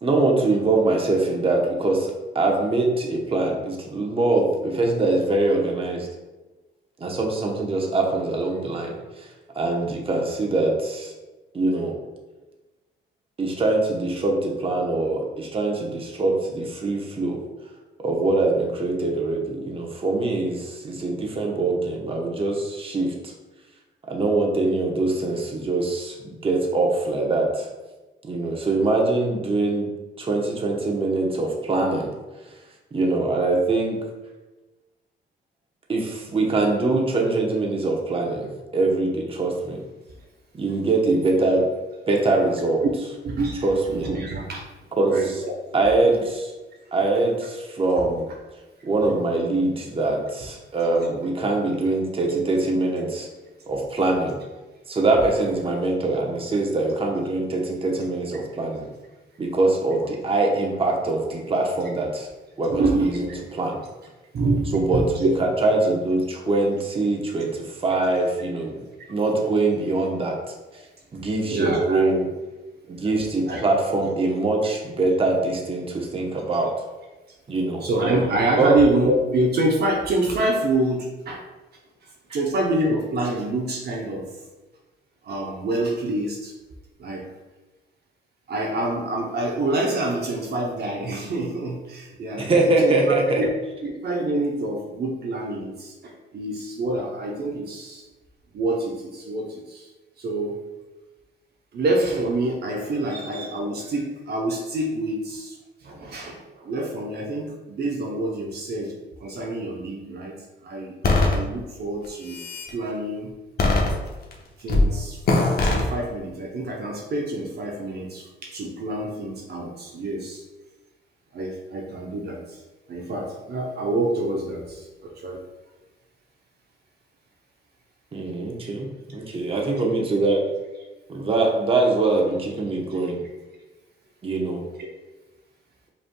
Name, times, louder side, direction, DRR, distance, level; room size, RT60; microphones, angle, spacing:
voice 1, 0.0-6.1 7.0-9.3 9.6-11.1 11.5-11.9 13.4-17.4 18.0-23.3 24.1-27.7 28.2-29.9 30.2-32.1 32.9-34.0 35.9-39.8 40.5-41.6 42.1-42.8 43.6-44.1 45.0-45.4 45.7-46.5 46.9-48.2 48.8-53.3 53.7-54.4 54.9-58.9 59.4-62.3 62.6-63.8 64.7-70.4 71.1-72.3 72.9-76.7 77.5-77.8 78.5-78.7 92.4-93.4 128.1-130.4 131.1-133.2 134.2-134.6, right 2 dB, 30° right, 0 dB, 0.9 m, -23 dB
voice 2, 43.2-44.7 45.1-45.3 62.7-63.2 64.3-65.1 71.5-72.2 73.5-73.6 77.8-81.4 82.3-84.3 85.2-86.5 87.0-87.3 88.5-93.5 93.8-98.0 98.5-99.9 100.2-100.5 101.7-105.6 105.8-108.9 109.2-110.3 110.6-112.4 112.7-113.3 114.6-115.2 115.6-120.4 121.3-122.6 122.9-125.4, right 2 dB, 55° right, 0 dB, 0.7 m, -26 dB
sound 1, 111.0-111.4 112.0-112.7 113.6-114.3 114.7-114.9 115.3-115.8, left 2 dB, 50° left, 1.0 m, -20 dB
5.2 x 3.3 x 2.2 m, 1.1 s
cardioid pair, 90°, 20 cm